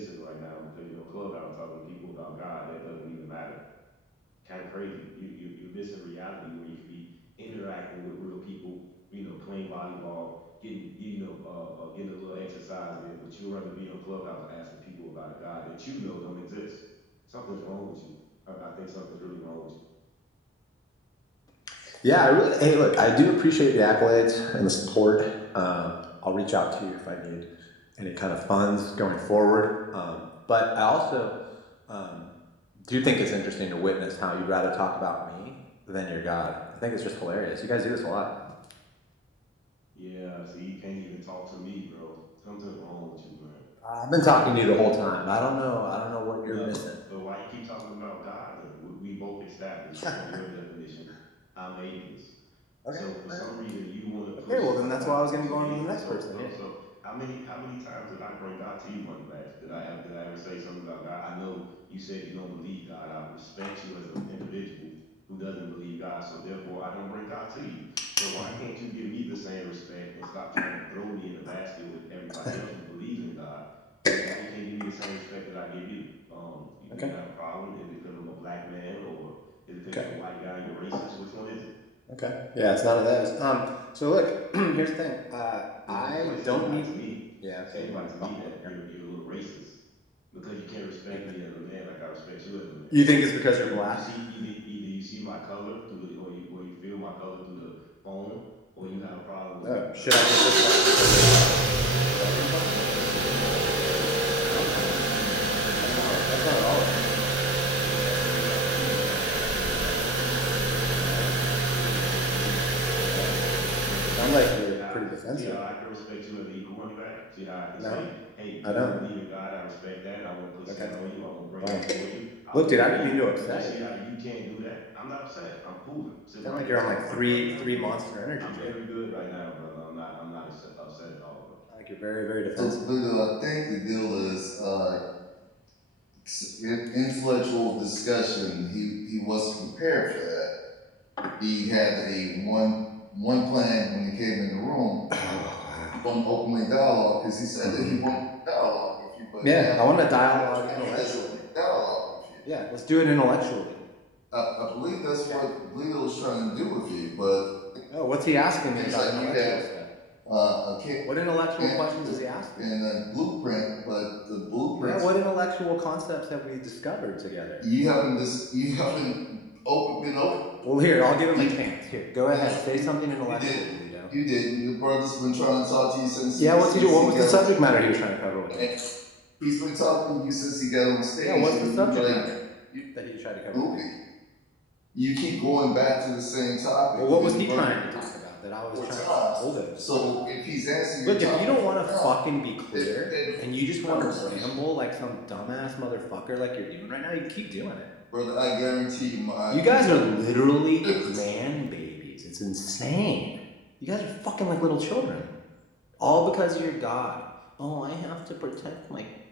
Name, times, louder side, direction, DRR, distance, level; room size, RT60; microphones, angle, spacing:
voice 1, 0.0-3.6 4.4-7.0 7.4-8.8 9.1-10.3 10.6-16.8 17.3-18.1 18.5-19.7 39.9-42.1 42.4-43.6 44.1-45.5 46.4-46.7 47.1-51.1 51.5-52.3 52.9-56.7 57.0-61.6 61.9-64.9 65.3-73.6 74.1-79.3 79.7-81.7 85.9-87.2 87.6-89.7 90.3-93.3 93.6-98.4 98.8-101.6 102.7-107.3 107.6-123.1 123.4-128.0 128.4-131.6, equal, 70° left, -6 dB, 1.2 m, -39 dB
voice 2, 21.7-27.4 28.0-29.7 29.9-31.3 31.9-32.3 32.9-35.5 35.9-36.6 36.8-38.3 43.8-46.8 50.0-50.1 52.8-53.0 53.3-53.4 54.5-56.5 68.5-68.6 72.4-72.6 74.0-74.1 77.0-77.1 80.0-80.1 80.9-81.0 82.2-83.6 84.0-85.6 85.9-86.8 87.4-88.1 92.9-94.0 99.0-99.1 99.6-101.5 102.1-102.7 104.5-104.8 106.0-106.8 111.1-111.3 113.1-113.3 114.2-115.6 117.8-118.0 118.6-118.9 120.8-120.9 121.6-121.8 122.5-123.8 126.4-128.7 131.7-132.7 141.2-141.3 145.1-146.1 147.6-148.0 149.4-151.4 152.5-153.7 155.3-155.4 157.9-159.8 161.1-162.7 164.8-167.6 170.7-174.1 176.4-178.6 181.2-182.3 183.0-183.7 187.0-189.0 189.4-189.7 191.1-193.1 193.4-197.9 199.5-203.3 203.8-205.3 206.0-207.2 207.6-209.0, left 1 dB, 20° left, 2 dB, 0.3 m, -26 dB
sound 1, 100.1-114.5, right 2 dB, 75° right, 0.7 m, -25 dB
voice 3, 132.6-135.0 136.3-140.5 141.4-142.7 143.1-145.0 146.0-148.2 148.5-149.8 150.8-151.2 151.5-152.4 154.3-157.4 158.8-159.6 160.3-160.9 161.6-161.7 162.0-162.1 162.6-165.1 167.6-169.4 169.6-170.3 171.3-171.5 172.3-172.8 173.3-173.7 174.1-177.4 178.6-178.7 179.4-182.2 183.5-183.9 184.9-187.6 188.7-189.4 189.8-191.5 191.9-192.0 192.7-192.8 193.1-193.4 193.8-194.5 198.1-200.0 200.8-201.3, left 1 dB, 90° left, -5 dB, 1.0 m, -27 dB
4.0 x 2.6 x 2.9 m, 1.1 s
head